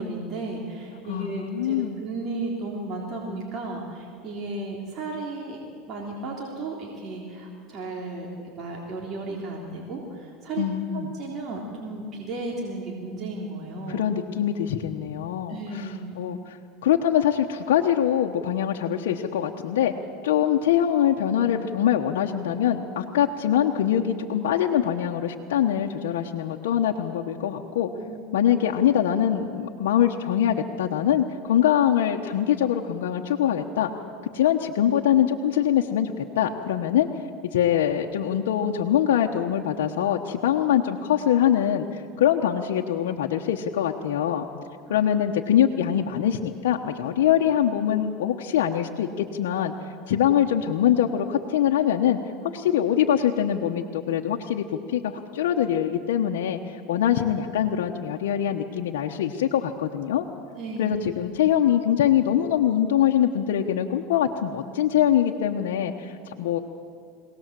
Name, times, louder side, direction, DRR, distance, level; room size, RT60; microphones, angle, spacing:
voice 1, 0.0-5.6 5.9-14.0 15.5-16.2 28.0-28.4 44.9-45.0 60.6-61.0, right 2 dB, 45° right, -2 dB, 3.6 m, -34 dB
voice 2, 1.1-2.0 10.6-11.1 13.9-15.9 16.2-16.6 16.8-19.9 20.2-27.9 28.3-33.9 34.3-37.1 37.4-44.5 44.9-49.7 50.1-52.2 52.5-60.2 60.8-66.6, left 10 dB, 85° left, 1 dB, 1.0 m, -23 dB
22.5 x 18.0 x 7.6 m, 2.3 s
supercardioid pair, 115°, 0 cm